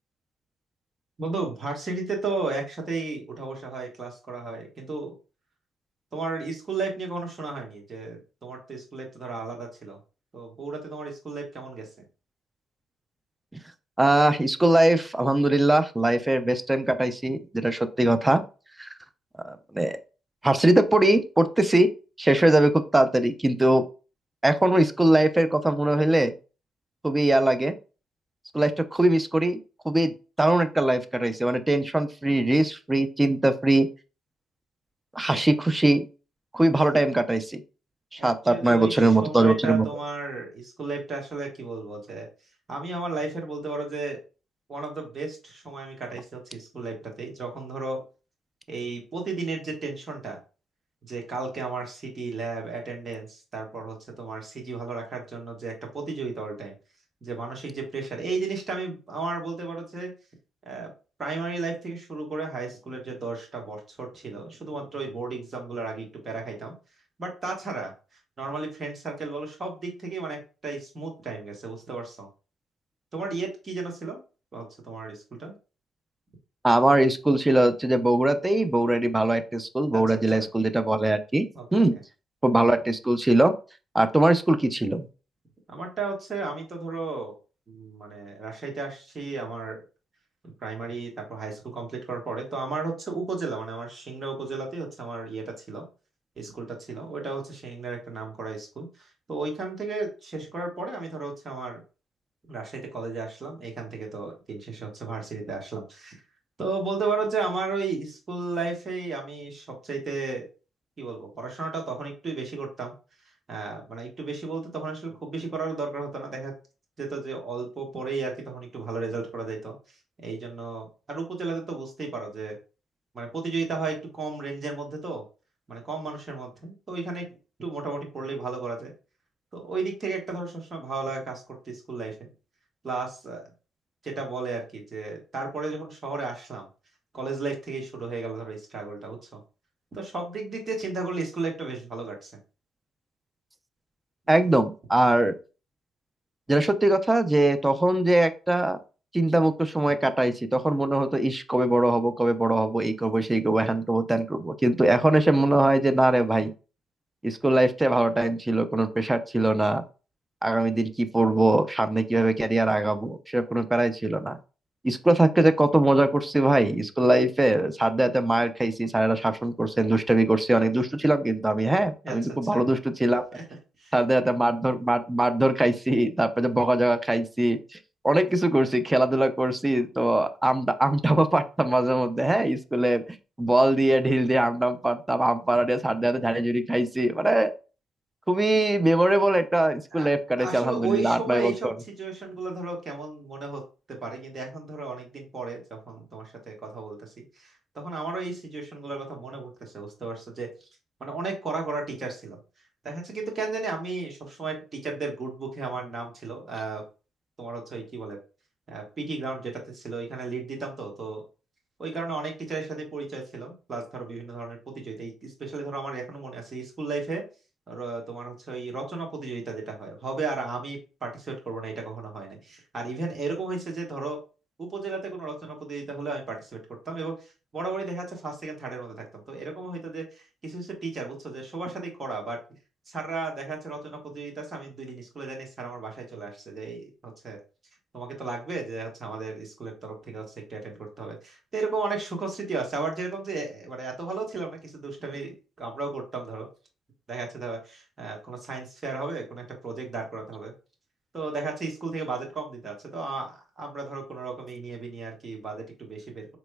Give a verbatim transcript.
বন্ধু, ভার্সিটিতে তো একসাথেই উঠা বসা হয়, ক্লাস করা হয়, কিন্তু তোমার স্কুল লাইফ নিয়ে কখনো শোনা হয়নি যে তোমার তো স্কুল লাইফ তো ধরো আলাদা ছিল। তো বগুড়াতে তোমার স্কুল লাইফ কেমন গেছে? আহ স্কুল লাইফ আলহামদুলিল্লাহ লাইফের বেস্ট টাইম কাটাইছি, যেটা সত্যি কথা। আহ, মানে ভার্সিটিতে পড়ি পড়তেছি, শেষ হয়ে যাবে খুব তাড়াতাড়ি, কিন্তু এখনো স্কুল লাইফের কথা মনে হইলে খুবই ইয়া লাগে। স্কুল লাইফটা খুবই মিস করি। খুবই দারুণ একটা লাইফ কাটাইছি, মানে টেনশন ফ্রি, রিস্ক ফ্রি, চিন্তা ফ্রি, হাসি খুশি, খুবই ভালো টাইম কাটাইছি। সাত আট নয় অ্যাকচুয়ালি বছরের মতো, দশ সময়টা বছরের মতো। তোমার স্কুল লাইফটা আসলে কি বলবো যে আমি আমার লাইফের বলতে পারো যে ওয়ান অফ দ্য বেস্ট সময় আমি কাটাইছি হচ্ছে স্কুল লাইফটাতেই। যখন ধরো এই প্রতিদিনের যে টেনশনটা, যে কালকে আমার সিটি ল্যাব অ্যাটেন্ডেন্স, তারপর হচ্ছে তোমার সিজি ভালো রাখার জন্য যে একটা প্রতিযোগিতা অল টাইম, যে মানসিক যে প্রেশার, এই জিনিসটা আমি আমার বলতে পারো যে প্রাইমারি লাইফ থেকে শুরু করে হাই স্কুলের যে দশটা বছর ছিল, শুধুমাত্র ওই বোর্ড এক্সাম গুলোর আগে একটু প্যারা খাইতাম। বাট তাছাড়া নর্মালি ফ্রেন্ড সার্কেল বলো, সব দিক থেকে মানে একটা স্মুথ টাইম গেছে, বুঝতে পারছো? তোমার ইয়ে কি যেন ছিল, হচ্ছে তোমার স্কুলটা? আমার স্কুল ছিল হচ্ছে যে বগুড়াতেই, বগুড়ারই ভালো একটা স্কুল, আচ্ছা বগুড়া জেলা আচ্ছা। স্কুল যেটা বলে আর কি। ওকে হুম। ওকে। খুব ভালো একটা স্কুল ছিল। আর তোমার স্কুল কি ছিল? আমারটা হচ্ছে, আমি তো ধরো উম, মানে রাজশাহীতে আসছি আমার প্রাইমারি তারপর হাই স্কুল কমপ্লিট করার পরে। তো আমার হচ্ছে উপজেলা, মানে আমার সিংড়া উপজেলাতেই হচ্ছে আমার ইয়েটা ছিল, স্কুলটা ছিল। ওইটা হচ্ছে সিংড়ার একটা নাম করা স্কুল। তো ওইখান থেকে শেষ করার পরে আমি ধরো হচ্ছে আমার রাজশাহীতে কলেজে আসলাম, এখান থেকে তো দিন শেষে হচ্ছে ভার্সিটিতে আসলাম। তো বলতে পারো যে আমার ওই স্কুল লাইফেই আমি সবচাইতে কি বলবো, পড়াশোনাটা তখন একটু বেশি করতাম। আহ মানে একটু বেশি বলতে তখন আসলে খুব বেশি করার দরকার হতো না, দেখা যেত যে অল্প পড়েই আর কি তখন একটু ভালো রেজাল্ট করা যেত। এই জন্য আর উপজেলাতে তো বুঝতেই পারো যে মানে প্রতিযোগিতা হয় একটু কম রেঞ্জের মধ্যে, তো মানে কম মানুষের মধ্যে, তো ওইখানে একটু মোটামুটি পড়লেই ভালো করা যায়। তো ওই দিক থেকে একটা ধরো সবসময় ভালো লাগা কাজ করতে স্কুল লাইফে। প্লাস যেটা বলে আর কি যে তারপরে যখন শহরে আসলাম, কলেজ লাইফ থেকেই শুরু হয়ে গেল ধরো স্ট্রাগলটা, বুঝছো? তো সব দিক দিক দিয়ে চিন্তা করলে স্কুল লাইফটা বেশ ভালো কাটছে। একদম। আর যেটা সত্যি কথা যে তখন যে একটা চিন্তামুক্ত সময় কাটাইছি, তখন মনে হতো ইস কবে বড় হব, কবে বড় হব, এই করবো সেই করবো, হ্যান করবো ত্যান করবো। কিন্তু এখন এসে মনে হয় যে না রে ভাই, স্কুল লাইফটাই ভালো টাইম ছিল, কোনো প্রেশার ছিল না। আগামী দিন কি পড়বো, সামনে কিভাবে ক্যারিয়ার আগাবো, সেটা কোনো প্যারাই ছিল না। স্কুলে থাকতে যে কত মজা করছি ভাই স্কুল লাইফে! স্যারদের হাতে মায়ের খাইছি, স্যারেরা শাসন করছেন, দুষ্টামি করছি, অনেক দুষ্টু ছিলাম কিন্তু আমি, হ্যাঁ আমি তো আচ্ছা খুব আচ্ছা। ভালো দুষ্টু ছিলাম। স্যারদের হাতে মারধর মার- মারধর খাইছি, তারপরে বকাঝকা খাইছি, অনেক কিছু করছি, খেলাধুলা করছি। তো আমটা আমটাও পারতাম মাঝে মধ্যে, হ্যাঁ স্কুলে বল দিয়ে ঢিল দিয়ে আমটাম পারতাম, আম পাড়া দিয়ে স্যারদের হাতে ঝাড়ি ঝুড়ি খাইছি। মানে খুবই মেমোরেবল একটা স্কুল আ- লাইফ কাটাইছি আসলে ওই আলহামদুলিল্লাহ, আট সময় নয় এইসব বছর। সিচুয়েশন গুলো ধরো কেমন মনে হতে পারে, কিন্তু এখন ধরো অনেকদিন পরে যখন তোমার সাথে কথা বলতেছি, তখন আমারও এই সিচুয়েশন গুলোর কথা মনে পড়তেছে, বুঝতে পারছো? যে মানে অনেক কড়া কড়া টিচার ছিল দেখা যাচ্ছে, কিন্তু কেন জানি আমি সবসময় টিচারদের গুড বুকে আমার নাম ছিল। আহ তোমার হচ্ছে ওই কি বলে, পিটি গ্রাউন্ড যেটাতে ছিল ওইখানে লিড দিতাম, তো তো ওই কারণে অনেক টিচারের সাথে পরিচয় ছিল। প্লাস ধরো বিভিন্ন ধরনের প্রতিযোগিতা, স্পেশালি ধরো আমার এখনো মনে আছে স্কুল লাইফে তোমার হচ্ছে ওই রচনা প্রতিযোগিতা যেটা হয় হবে, আর আমি পার্টিসিপেট করবো না, এটা কখনো হয় নাই। আর ইভেন এরকম হয়েছে যে ধরো উপজেলাতে কোনো রচনা প্রতিযোগিতা হলে আমি পার্টিসিপেট করতাম, এবং বরাবরই দেখা যাচ্ছে ফার্স্ট সেকেন্ড থার্ড এর মধ্যে থাকতাম। তো এরকম হয়তো যে কিছু কিছু টিচার, বুঝছো, যে সবার সাথেই করা, বাট স্যাররা দেখা যাচ্ছে রচনা প্রতিযোগিতা আছে, আমি দুই দিন স্কুলে জানি, স্যার আমার বাসায় চলে আসছে যে এই হচ্ছে তোমাকে তো লাগবে, যে হচ্ছে আমাদের স্কুলের তরফ থেকে হচ্ছে একটু অ্যাটেন্ড করতে হবে। তো এরকম অনেক সুখ স্মৃতি আছে। আবার যেরকম যে মানে এত ভালো ছিল না, কিছু দুষ্টামি আমরাও করতাম। ধরো দেখা যাচ্ছে ধরো আহ, কোনো সায়েন্স ফেয়ার হবে, কোনো একটা প্রজেক্ট দাঁড় করাতে হবে, তো দেখা যাচ্ছে স্কুল থেকে বাজেট কম দিতে আছে, তো আ- আমরা ধরো কোনো রকম এই নিয়ে বিনিয়ে আর কি বাজেট একটু বেশি বের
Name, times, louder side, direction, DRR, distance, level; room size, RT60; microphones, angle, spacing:
voice 1, 1.2-5.1 6.1-10.0 10.3-11.9 35.3-35.4 38.2-42.3 42.7-44.2 44.7-48.0 48.7-50.4 51.0-56.7 57.2-60.1 60.6-60.9 61.2-66.7 67.2-67.9 68.4-72.3 73.1-74.2 74.5-75.5 79.9-80.0 80.3-80.5 81.5-81.6 85.7-87.3 87.7-89.8 90.4-95.9 96.4-101.8 102.5-106.2 106.6-110.5 111.0-112.9 113.5-116.5 117.0-119.8 120.2-122.6 123.1-125.2 125.7-127.3 127.6-128.9 129.5-132.3 132.8-133.5 134.0-136.7 137.1-139.4 139.9-142.3 172.0-172.2 172.5-172.6 173.3-173.4 173.8-173.9 189.9-190.1 190.4-193.6 193.9-200.5 201.0-202.4 202.8-206.8 207.4-208.2 208.7-211.2 211.8-217.3 217.7-224.2 224.6-226.6 226.8-232.4 232.9-236.9 237.2-237.4 237.9-246.5 247.1-250.5 251.1-256.3, right 3 dB, 40° right, 1 dB, 1.3 m, -34 dB
voice 2, 14.0-18.4 18.8-18.9 19.4-19.9 20.4-21.9 22.2-23.8 24.4-26.3 27.0-27.7 28.5-29.6 29.8-30.1 30.4-33.9 35.2-36.1 36.5-37.6 38.1-39.8 76.6-81.5 81.7-82.0 82.4-83.5 83.9-85.1 144.3-145.3 146.5-148.8 149.1-156.5 157.2-159.8 160.4-164.4 164.8-173.3 173.9-177.6 178.0-183.0 183.4-187.5 188.3-191.7, right 1 dB, 15° right, 10 dB, 0.4 m, -22 dB
4.2 x 3.0 x 2.2 m, 0.34 s
cardioid pair, 90°, 0 cm